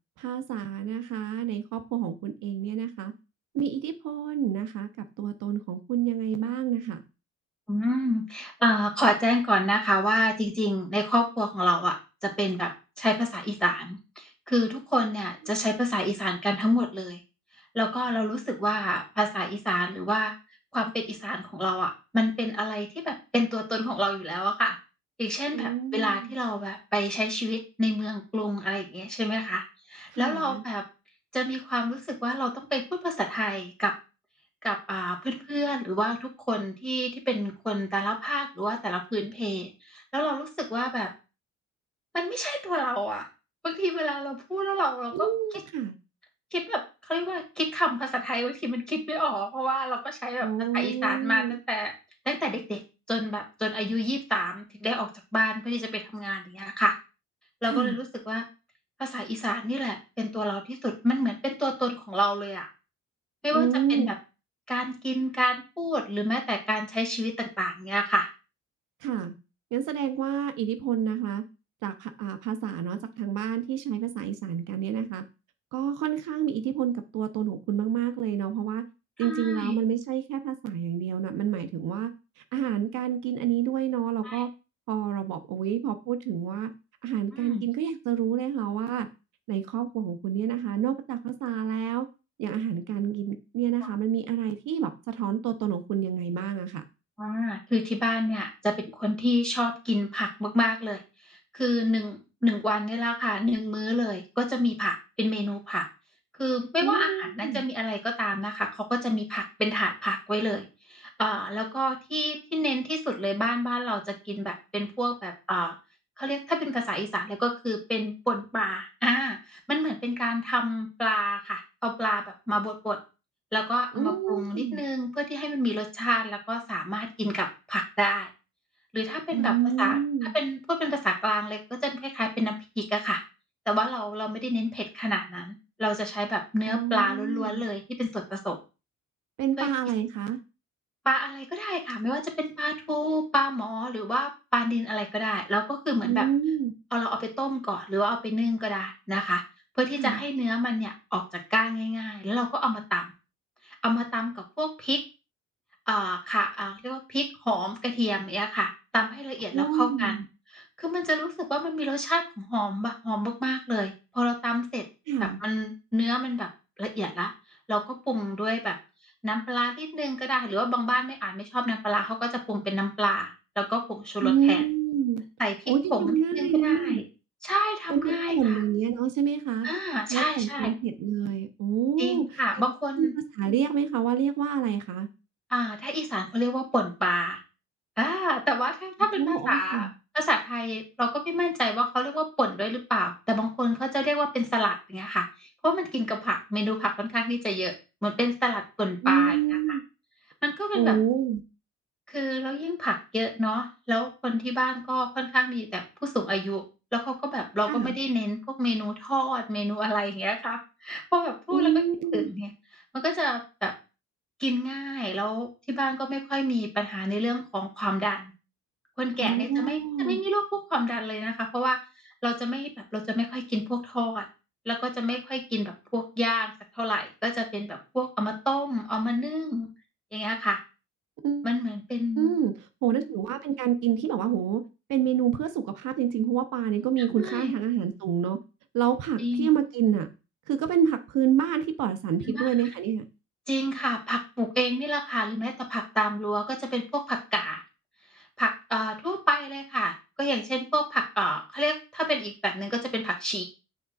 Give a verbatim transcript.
ภาษานะคะในครอบครัวของคุณเองเนี่ยนะคะมีอิทธิพลนะคะกับตัวตนของคุณยังไงบ้างน่ะค่ะอืมอ่าขอแจ้งก่อนนะคะว่าจริงๆในครอบครัวของเราอะจะเป็นแบบใช้ภาษาอีสานคือทุกคนเนี่ยจะใช้ภาษาอีสานกันทั้งหมดเลยแล้วก็เรารู้สึกว่าภาษาอีสานหรือว่าความเป็นอีสานของเราอะมันเป็นอะไรที่แบบเป็นตัวตนของเราอยู่แล้วอะค่ะอย่างเช่นอืแบบเวลาที่เรามแบบไปใช้ชีวิตในเมืองกรุงอะไรอย่างเงี้ยใช่ไหมคะแล้วค่ะเราแบบจะมีความรู้สึกว่าเราต้องไปพูดภาษาไทยกับกับอ่าเพื่อนๆหรือว่าทุกคนที่ที่เป็นคนแต่ละภาคหรือว่าแต่ละพื้นเพแล้วเรารู้สึกว่าแบบมันไม่ใช่ตัวเราอะบางทีเวลาเราพูดแล้วเราเราอืก็มคิดค่ะคิดแบบเขาเรียกว่าคิดคำภาษาไทยบางทีมันคิดไม่ออกเพราะว่าเราก็ใช้แบอ๋บภาษาอีสานอมาตั้งแต่ตั้งแต่เด็กๆจนแบบจนอายุยี่สิบสามถึงได้ออกจากบ้านเพื่อที่จะไปทำงานอย่างเงี้ยค่ะเราก็เลยรู้ค่ะสึกว่าภาษาอีสานนี่แหละเป็นตัวเราที่สุดมันเหมือนเป็นตัวตนของเราเลยอะไม่อืว่าจะเป็นแบบมการกินการพูดหรือแม้แต่การใช้ชีวิตต่างๆเนี่ยค่ะค่ะงั้นแสดงว่าอิทธิพลนะคะจากภาอ่าภาษาเนาะจากทางบ้านที่ใช้ภาษาอีสานกันเนี่ยนะคะก็ค่อนข้างมีอิทธิพลกับตัวตนของคุณมากๆเลยเนาะเพราะว่าจใช่ริงๆแล้วมันไม่ใช่แค่ภาษาอย่างเดียวน่ะมันหมายถึงว่าอาหารการกินอันนี้ด้วยเนาะแล้วก็พอเราบอกอุ๊ยพอพูดถึงว่าอาหารอืมการกินก็อยากจะรู้เลยค่ะว่าในครอบครัวของคุณเนี่ยนะคะนอกจากภาษาแล้วอย่างอาหารการกินเนี่ยนะคะมันมีอะไรที่แบบสะท้อนตัวตนของคุณยังไงบ้างอะค่ะอาคือที่บ้านเนี่ยจะเป็นคนที่ชอบกินผักมากๆเลยคือหนึ่งหนึ่งวันเนี่ยแหละค่ะหนึ่งมื้อเลยก็จะมีผักเป็นเมนูผักคือไม่อืว่าอาหารนั้นจะมีมอะไรก็ตามนะคะเขาก็จะมีผักเป็นถาดผักไว้เลยอ่าแล้วก็ที่ที่เน้นที่สุดเลยบ้านบ้านเราจะกินแบบเป็นพวกแบบอ่าเขาเรียกถ้าเป็นภาษาอีสานเลยก็คือเป็นป่นปลาอามันเหมือนเป็นการทำปลาอะค่ะเอาปลาแบบมาบดๆ แล้วก็เอาอืมาปรุงนิดหมนึ่งเพื่อที่ให้มันมีรสชาติแล้วก็สามารถกินกับผักได้หรือถ้าเป็อืนแบบภาษามถ้าเป็นพูดเป็นภาษากลางเลยก็จะคล้ายๆเป็นน้ำพริกอะค่ะแต่ว่าเราเราไม่ได้เน้นเผ็ดขนาดนั้นเราจะใช้แบบเนื้อ๋อปลาล้วนๆเลยที่เป็นส่วนผสมเป็นปลาอะเพื่อที่ไรคะปลาอะไรก็ได้ค่ะไม่ว่าจะเป็นปลาทูปลาหมอหรือว่าปลานิลอะไรก็ได้แล้วก็คือเหมือนอืแบบมเอาเราเอาไปต้มก่อนหรือว่าเอาไปนึ่งก็ได้นะคะเพื่อที่จะให้ค่ะเนื้อมันเนี่ยออกจากก้างง่ายๆแล้วเราก็เอามาตำเอามาตำกับพวกพริกอ่าค่ะอ่าเรียกว่าพริกหอมกระเทียมอย่างเงี้ยค่ะตำให้ละเอียดแล้วเข้ากันอืมคือมันจะรู้สึกว่ามันมีรสชาติของหอมแบบหอมมากๆเลยพอเราตำเสร็จแบบมัค่ะนเนื้อมันแบบละเอียดแล้วเราก็ปรุงด้วยแบบ น้ำปลาร้านิดหนึ่งก็ได้หรือว่าบางบ้านไม่อาจไม่ชอบน้ำปลาร้าเขาก็จะปรุงเป็นน้ำปลาแล้วก็ผงชูอืรสแทนมใส่พริโอ๊กผงนิดยนี่ทำง่ายหนึ่งก็ได้มากใช่เป็นพทำริกป่นง่ายค่ะอย่างเงี้ยเนาะใช่ไหมคะอาใลดผลความเผ็ช่ๆดเลยโอ้จริงค่ะแล้วบางคนมีภาษาเรียกไหมคะว่าเรียกว่าอะไรคะอ่าถ้าอีสานเขาเรียกว่าป่นปลาอาแต่ว่าถ้าถ้าเป็นอ๋ออ๋อภาษาค่ะภาษาไทยเราก็ไม่มั่นใจว่าเขาเรียกว่าป่นด้วยหรือเปล่าแต่บางคนเขาจะเรียกว่าเป็นสลัดอย่างเงี้ยค่ะเพราะว่ามันกินกับผักเมนูผักค่อนข้างที่จะเยอะเหมือนเป็นสลัดป่นปอืลาอย่างเงี้ยค่ะมมันก็เป็นโอ้แบบ คือแล้วยิ่งผักเยอะเนาะแล้วคนที่บ้านก็ค่อนข้างมีแต่ผู้สูงอายุแล้วเขาก็แบบเราก็ไม่ค่ะได้เน้นพวกเมนูทอดเมนูอะไรอย่างเงี้ยค่ะพอแบบพูอืดแล้วก็คิดถึงมเนี่ยมันก็จะแบบกินง่ายแล้วที่บ้านก็ไม่ค่อยมีปัญหาในเรื่องของความดันคนอ๋แก่เนี่ยจะไม่อจะไม่มีโรคพวกความดันเลยนะคะเพราะว่าเราจะไม่แบบเราจะไม่ค่อยกินพวกทอดแล้วก็จะไม่ค่อยกินแบบพวกย่างสักเท่าไรก็จะเป็นแบบพวกเอามาต้มเอามานึ่งอย่างเงี้ยค่ะ อืม มันเหมือนเป็นอืมโอ้โฮนั่นถือว่าเป็นการกินที่แบบว่าโอ้โฮเป็นเมนูเพื่อสุขภาพจริงๆเพราะว่าปลาเนี่ยก็มีคุณใช่ค่าทางอาหารสูงเนาะแล้วผักจริงที่เอามากินน่ะคือก็เป็นผักพื้นบ้านที่ปลอดสารพิษด้วยไหมคะเนี่ยจริงค่ะผักปลูกเองนี่แหละค่ะหรือแม้แต่ผักตามรั้วก็จะเป็นพวกผักกาดผักเอ่อทั่วไปเลยค่ะก็อย่างเช่นพวกผักเอ่อเขาเรียกถ้าเป็นอีกแบบหนึ่งก็จะเป็นผักชี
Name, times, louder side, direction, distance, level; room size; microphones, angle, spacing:
voice 1, 0.2-3.1 3.5-7.0 25.5-26.3 30.1-30.6 45.1-45.9 50.4-51.6 57.7-58.0 63.5-64.1 69.0-69.3 69.7-71.4 71.8-75.2 75.7-78.8 79.2-82.1 82.5-84.5 84.9-86.7 87.0-89.1 89.5-92.1 92.4-96.8 106.8-107.6 123.9-124.8 129.3-130.3 136.7-137.7 139.4-140.4 146.0-146.7 150.0-150.2 159.5-160.2 165.1-165.4 174.2-175.2 175.7-177.0 177.9-179.7 180.1-182.2 183.0-183.1 183.4-185.1 189.2-189.9 199.0-199.8 200.7-201.4 207.7-208.0 211.5-212.3 219.2-220.2 231.2-231.5 232.2-232.5 232.8-234.6 234.9-238.4 238.7-240.1 240.5-243.1, right 10 dB, 85° right, 0.6 m, -27 dB
voice 2, 7.7-12.0 12.2-12.7 13.0-17.2 17.7-20.3 20.7-24.8 25.2-29.6 29.9-30.8 31.3-33.9 34.6-41.1 42.1-43.3 43.6-45.3 46.5-50.5 50.7-51.9 52.3-52.8 53.1-57.0 57.6-58.4 59.0-62.7 63.4-64.1 64.7-68.3 79.2-79.7 84.2-84.4 87.3-87.6 93.8-93.9 97.2-101.0 101.3-105.9 106.4-115.8 116.2-123.0 123.5-128.3 128.9-133.2 133.7-138.6 139.6-139.7 141.1-146.3 146.9-149.4 149.8-151.2 151.5-153.1 153.6-155.0 155.9-160.2 160.5-164.8 165.2-166.5 166.8-167.3 167.7-168.7 169.2-174.6 175.4-175.6 175.9-177.0 177.4-178.6 179.6-180.7 182.0-183.1 185.5-187.4 188.0-189.9 190.1-197.7 198.0-199.4 199.7-199.8 200.4-201.0 202.1-206.6 206.9-211.7 212.1-213.7 214.4-218.3 219.0-221.8 222.2-224.3 224.7-229.7 230.1-230.6 231.4-232.4 237.2-237.5 239.2-239.5 242.2-242.5 243.5-247.6 248.4-253.4, equal, 5° left, 1.7 m, -28 dB
5.6 x 3.6 x 2.3 m
cardioid pair, 90°, 30 cm